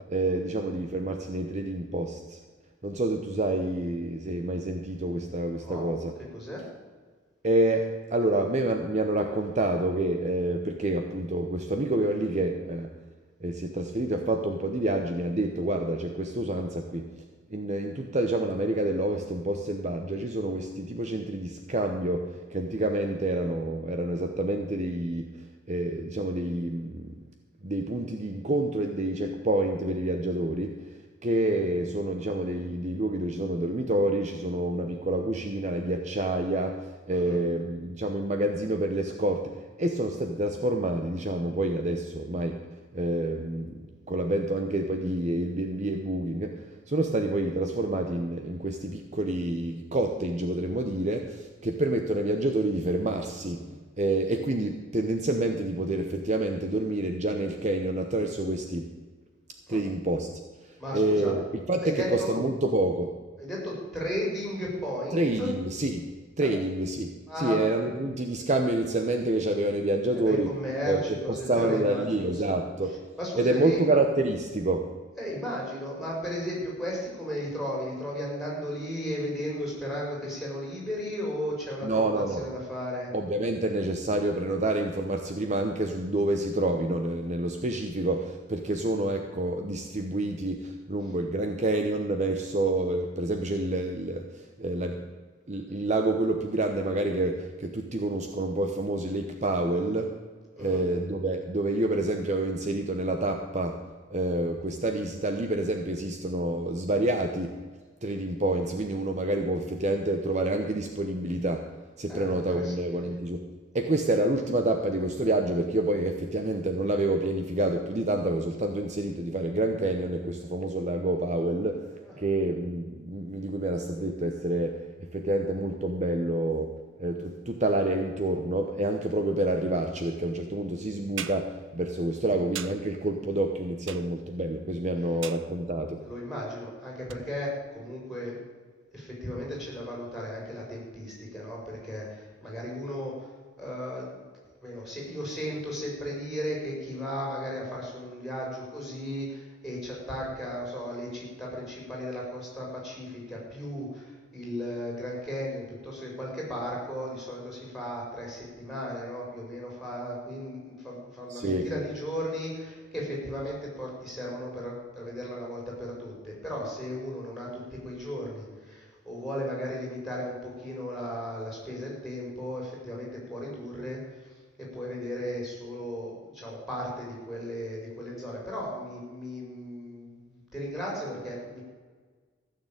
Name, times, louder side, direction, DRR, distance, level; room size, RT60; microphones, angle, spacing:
voice 1, 0.1-2.4 2.8-6.1 7.4-12.9 13.4-17.0 17.5-25.3 25.7-27.1 27.6-30.8 31.2-39.5 39.8-42.6 42.9-43.8 44.1-58.8 59.7-60.3 60.6-63.1 65.1-66.0 66.4-67.1 67.4-70.5 70.9-71.0 71.5-73.0 73.4-74.9 81.8-82.4 83.1-95.0 95.5-100.1 100.6-103.8 104.1-107.5 108.0-111.6 112.0-113.4 113.7-121.8 122.2-124.8 125.1-126.7 127.0-136.0 161.3-161.7, right 1 dB, 40° right, 4 dB, 0.9 m, -28 dB
voice 2, 60.8-61.3 61.8-62.4 63.4-65.5 66.4-66.5 67.3-67.6 70.3-72.5 73.2-73.8 75.2-82.1 82.4-83.1 100.6-100.8 112.1-112.7 136.0-138.4 138.9-143.1 143.6-144.2 144.6-174.0 174.6-180.1 180.5-181.6, equal, ahead, -4 dB, 5.4 m, -35 dB
sound 1, 131.2-131.5 132.6-132.9 133.9-134.3 135.2-135.7 137.1-137.2, right 10 dB, 80° right, 0.7 m, -38 dB
15.5 x 6.7 x 8.9 m, 1.4 s
head